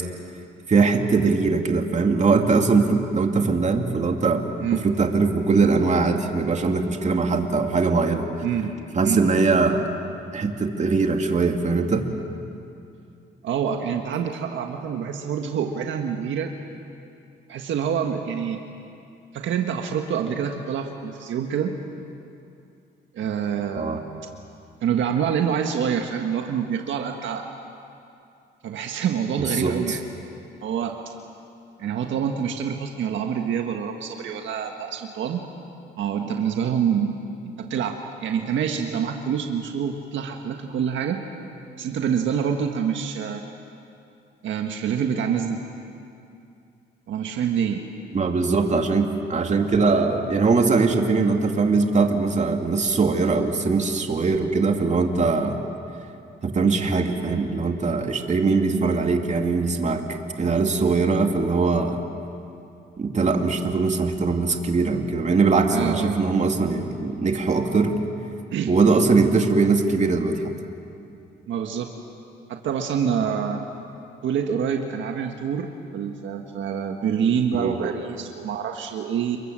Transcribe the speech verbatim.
فيها حته غيره كده، فاهم؟ لو انت اصلا المفروض لو انت فنان، فلو انت مم. المفروض تعترف بكل الانواع عادي، ما يبقاش عندك مشكله مع حد او حاجه معينه. مم. حاسس ان هي حته غيره شويه، فاهم انت؟ اه يعني انت عندك حق عامة، وبحس برضه بعيد عن الغيرة، بحس اللي هو يعني، فاكر انت عفروتو قبل كده كان طالع في التلفزيون كده؟ آه اه. كانوا بيعاملوه على انه عيل صغير، فاهم؟ اللي هو كانوا بياخدوه على قد عقله. فبحس الموضوع ده غريب قوي بالظبط. يعني. هو يعني هو طالما انت مش تامر حسني ولا عمرو دياب ولا رامي صبري ولا بقى سلطان، اه انت بالنسبه لهم انت بتلعب. يعني انت ماشي، انت معاك فلوس ومشهور وبتطلع حفلات وكل حاجه، بس انت بالنسبه لنا برضه انت مش آه، مش في الليفل بتاع الناس دي. انا مش فاهم ليه. ما بالظبط، عشان عشان كده يعني هو مثلا ايه، شايفين ان انت الفان بيس بتاعتك مثلا الناس الصغيره او السن الصغير وكده، فاللي هو انت انت ما بتعملش حاجه، فاهم؟ لو انت ايش ايه، مين بيتفرج عليك يعني؟ مين بيسمعك؟ العيال الصغيره، فاللي هو انت لا، مش هتاخد مثلا احترام الناس الكبيره او كده، مع ان بالعكس انا شايف ان هم اصلا يعني نجحوا اكتر، وبدأوا اصلا ينتشروا بين الناس الكبيره دلوقتي حتى. ما بالظبط. حتى مثلا توليت قريب كان عامل تور في في- في برلين بقى مم. وباريس وما اعرفش وايه.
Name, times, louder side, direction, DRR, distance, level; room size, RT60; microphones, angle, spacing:
voice 1, 0.7-4.4 4.8-8.3 8.9-9.8 10.3-12.1 23.8-24.0 29.4-30.0 48.1-55.6 56.4-62.0 63.0-68.0 68.7-70.5 77.5-77.7, right 4 dB, 35° right, 3 dB, 2.6 m, -21 dB
voice 2, 13.4-16.5 17.5-18.6 19.3-21.7 23.1-23.9 24.8-27.5 28.6-30.0 30.6-31.1 31.8-35.4 36.0-37.2 37.4-41.2 41.8-43.4 44.4-45.6 47.1-47.9 58.7-58.9 65.7-66.2 68.5-68.7 71.5-71.9 72.5-73.6 74.2-79.4, right 7 dB, 75° right, 4 dB, 1.6 m, -26 dB
29.0 x 22.5 x 7.6 m, 2.6 s
cardioid pair, 90°, 20 cm